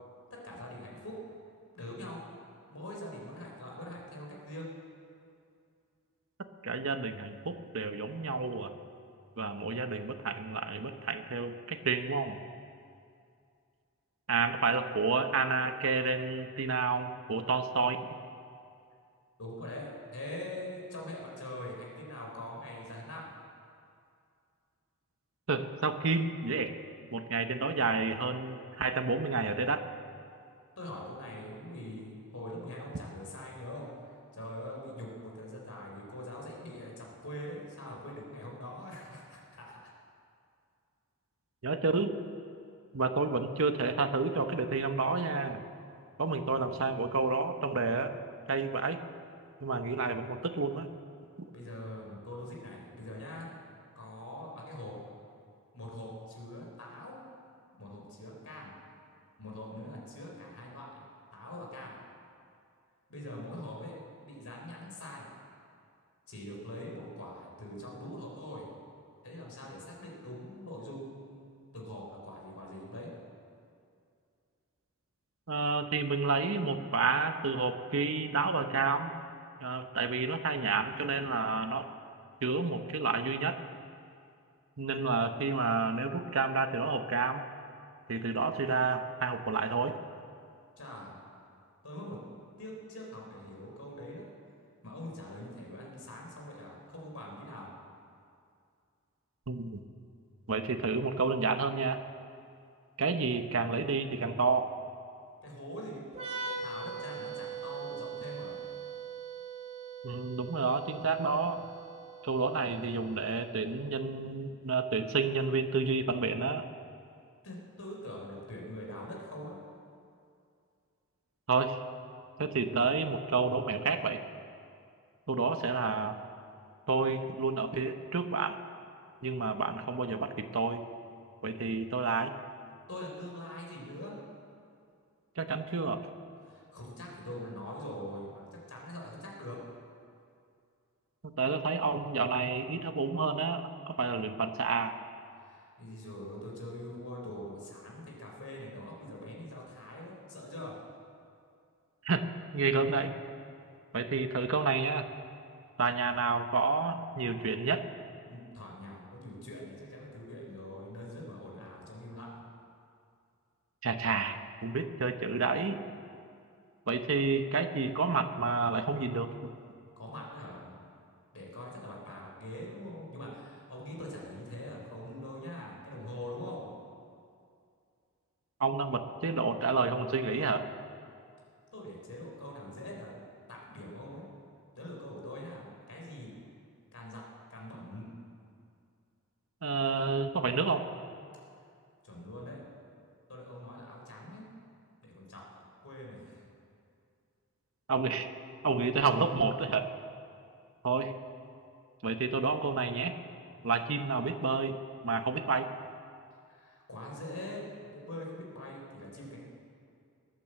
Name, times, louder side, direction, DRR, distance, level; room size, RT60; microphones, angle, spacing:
voice 1, 0.3-1.2 1.7-2.2 2.7-4.7 19.4-23.3 30.8-33.9 34.3-39.9 51.5-53.5 54.0-54.9 55.7-57.2 57.7-58.7 59.4-61.1 61.3-62.0 63.1-63.9 64.2-65.3 66.3-68.6 69.2-73.1 90.8-91.2 91.8-92.2 92.6-94.3 94.8-97.7 105.4-106.0 106.6-108.6 117.4-119.6 132.9-134.2 136.5-139.6 145.4-150.7 158.3-162.5 170.0-170.8 171.3-176.7 181.7-183.2 183.5-184.3 184.7-186.3 186.9-187.2 187.5-188.1 192.0-192.6 193.3-194.5 195.0-196.5 206.5-209.4, left 1 dB, 85° left, 0 dB, 3.6 m, -43 dB
voice 2, 6.6-8.7 9.4-12.4 14.3-18.0 25.5-26.7 27.1-29.8 41.6-42.1 42.9-45.6 46.2-48.2 48.5-49.0 49.6-50.9 75.5-79.1 79.6-81.9 82.4-83.6 84.8-87.4 88.1-89.9 99.5-99.8 100.5-102.0 103.0-104.7 110.0-111.6 112.2-116.7 121.5-121.8 122.4-124.2 125.3-126.2 126.9-128.6 129.2-130.8 131.4-132.3 135.4-136.0 141.2-144.9 152.0-152.2 152.5-153.1 153.9-155.1 155.8-157.8 163.8-165.8 166.9-169.3 178.6-180.7 189.6-190.8 197.9-198.3 198.6-199.9 200.8-201.1 202.0-203.1 203.6-204.7 205.0-205.7, right 4 dB, 65° right, 8 dB, 0.9 m, -30 dB
sound 1, 106.1-113.6, right 5 dB, 30° right, 3.6 m, -42 dB
20.0 x 9.0 x 7.6 m, 2.4 s
head